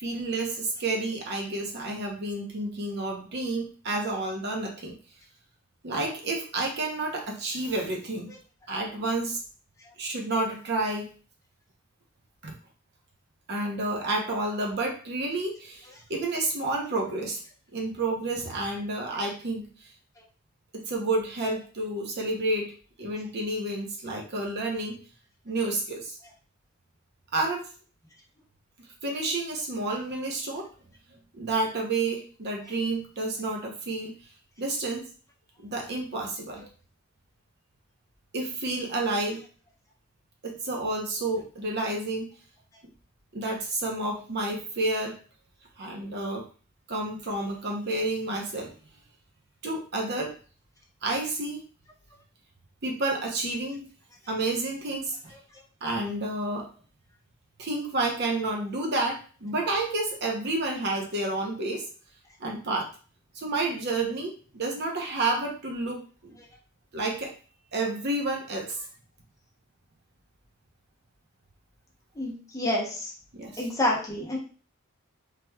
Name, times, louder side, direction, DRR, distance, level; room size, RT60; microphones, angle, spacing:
voice 1, 0.0-4.9 5.8-8.3 8.7-9.4 10.0-11.1 12.4-12.6 13.5-17.4 17.7-19.7 20.7-22.7 23.0-25.0 25.5-26.2 27.3-27.7 29.0-30.7 31.3-34.2 34.6-35.0 35.6-36.6 38.3-39.4 40.4-42.3 43.3-45.2 45.8-46.5 46.9-48.7 49.6-50.3 51.0-51.6 52.8-53.8 54.3-55.3 55.8-56.7 57.6-61.8 62.4-62.9 63.3-66.4 66.9-67.3 67.7-68.8 73.3-73.6, right 2 dB, 50° right, 0 dB, 0.7 m, -30 dB
voice 2, 72.2-73.1 73.6-74.4, left 1 dB, 15° left, -2 dB, 0.6 m, -28 dB
3.3 x 2.9 x 2.2 m, 0.39 s
head